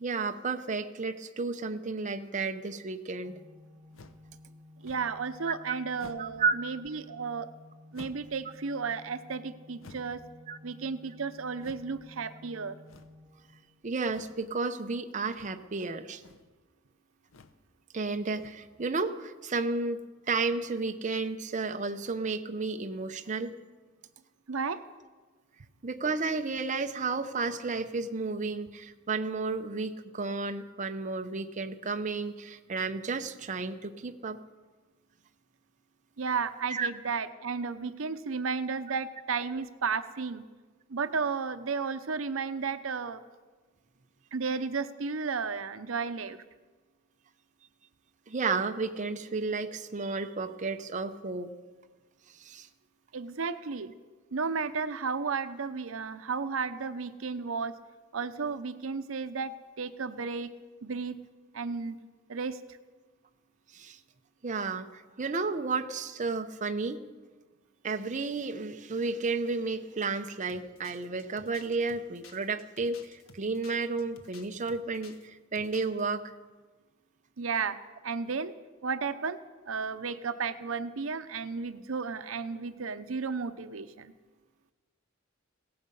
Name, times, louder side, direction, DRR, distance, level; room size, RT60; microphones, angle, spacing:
voice 1, 0.0-3.4 5.5-5.6 6.2-6.6 10.5-10.6 13.8-16.2 17.9-20.0 20.3-23.5 25.8-34.4 36.7-36.9 48.3-51.5 52.3-52.7 63.7-64.0 64.4-67.0 67.8-76.3, right 4 dB, 40° right, 7 dB, 0.7 m, -32 dB
Organ, 3.2-14.1, left 1 dB, 15° right, 1.0 m, -54 dB
sound 1, 3.9-4.3 4.8-5.2 5.9-6.4 7.9-8.4 9.8-10.3 11.6-11.9 12.8-13.3 14.1-14.4 15.3-15.7 16.1-16.5 17.3-17.6 18.3-18.8, left 3 dB, 70° left, 0.8 m, -53 dB
voice 2, 4.8-7.5 7.9-10.2 10.6-12.8 24.5-24.8 36.2-40.4 40.9-43.2 44.3-46.4 53.1-53.9 54.3-57.8 58.1-60.5 60.8-61.2 61.5-62.0 62.3-62.6 77.4-77.8 78.0-78.5 78.8-79.4 79.7-84.1, right 5 dB, 80° right, 11 dB, 0.7 m, -33 dB
sound 2, 70.5-75.3 75.5-76.0, left 5 dB, 90° left, 1.4 m, -54 dB
17.0 x 14.5 x 5.5 m, 1.3 s
head